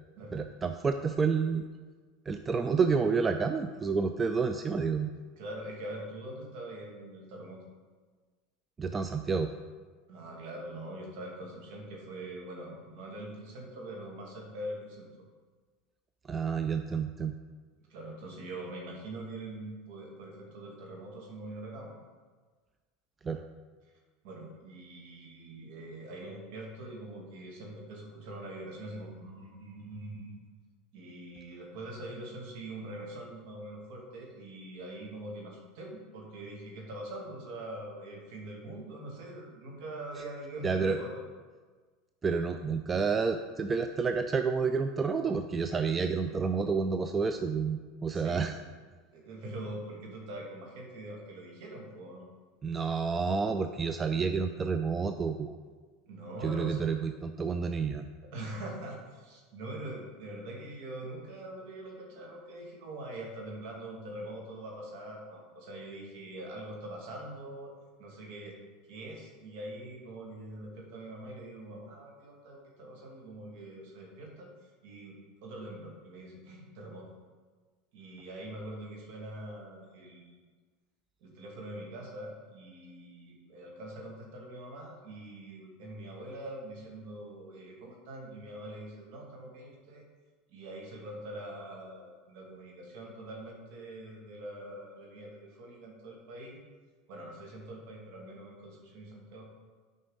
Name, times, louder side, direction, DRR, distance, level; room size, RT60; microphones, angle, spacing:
voice 1, 0.3-1.6 2.3-5.1 8.8-9.5 16.3-17.3 23.2-23.4 40.6-41.0 42.2-48.6 52.6-55.6 56.4-58.1, right 5 dB, 25° right, 7 dB, 0.4 m, -29 dB
voice 2, 5.4-7.6 10.1-15.1 17.9-21.9 24.2-30.4 30.9-41.2 48.1-48.6 49.1-52.2 56.1-56.9 58.2-67.7 68.0-68.5 68.9-74.5 74.8-77.1 77.9-80.3 81.2-90.0 90.5-96.6 97.1-99.4, right 1 dB, 65° right, -1 dB, 2.3 m, -43 dB
9.9 x 5.3 x 4.0 m, 1.4 s
hypercardioid pair, 90°, 0 cm